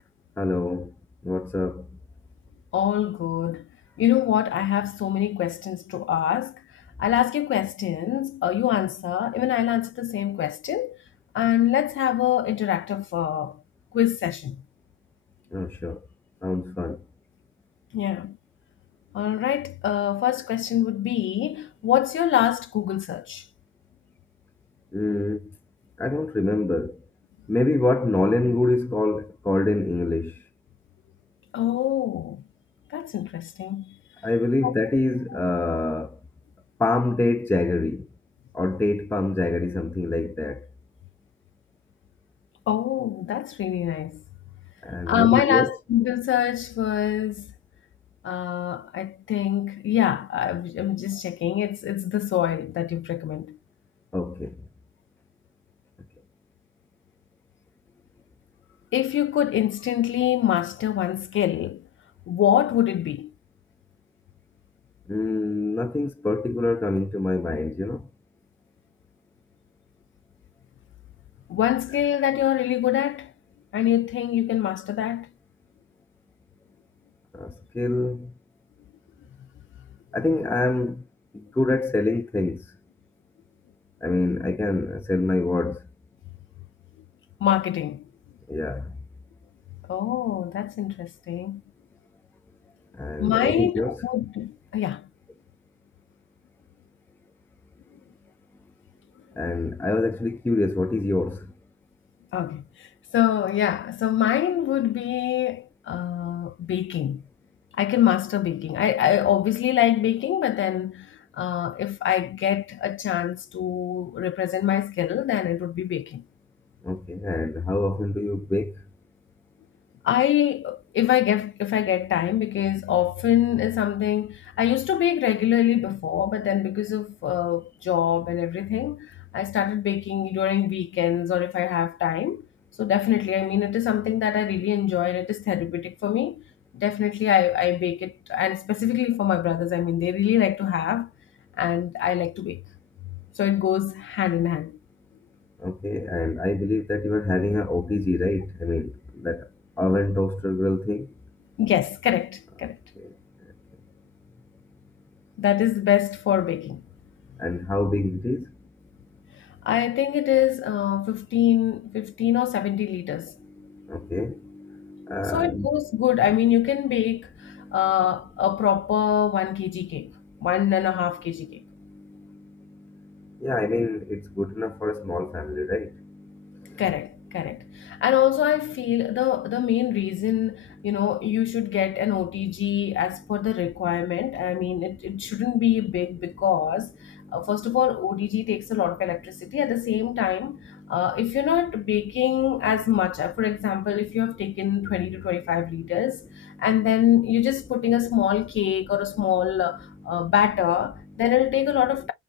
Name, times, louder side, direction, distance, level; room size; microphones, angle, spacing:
voice 1, 0.4-0.9 1.3-1.8 15.5-16.0 16.4-17.0 24.9-25.4 26.0-26.9 27.5-30.3 34.2-36.1 36.8-38.0 38.6-40.5 44.9-45.7 54.1-54.5 65.1-68.0 77.4-77.5 77.8-78.2 80.1-80.9 81.6-82.6 84.0-85.8 88.5-88.8 93.0-94.0 99.4-101.4 116.9-118.7 145.6-148.9 149.2-149.4 149.8-151.1 157.4-158.4 163.9-164.3 165.1-165.7 173.4-175.9, left 2 dB, 5° left, 0.5 m, -25 dB
voice 2, 2.7-3.7 4.0-6.6 7.0-11.0 11.3-13.6 13.9-14.6 17.9-18.4 19.1-23.4 31.5-32.4 32.9-33.9 34.6-34.7 35.3-35.4 42.7-44.2 45.1-47.5 48.2-53.6 58.9-61.8 62.3-63.3 71.5-73.3 73.7-75.3 87.4-88.0 89.9-91.6 93.2-95.1 102.3-102.9 103.1-107.2 107.8-111.1 111.4-116.2 120.0-132.4 132.8-136.4 136.7-141.1 141.6-142.6 143.4-144.8 151.6-152.8 155.4-156.8 159.6-163.3 165.3-170.1 170.4-171.6 176.8-186.9 187.3-190.6 190.9-202.1, left 11 dB, 40° left, 0.8 m, -24 dB
5.2 x 2.3 x 3.0 m
figure-of-eight pair, 50°, 32 cm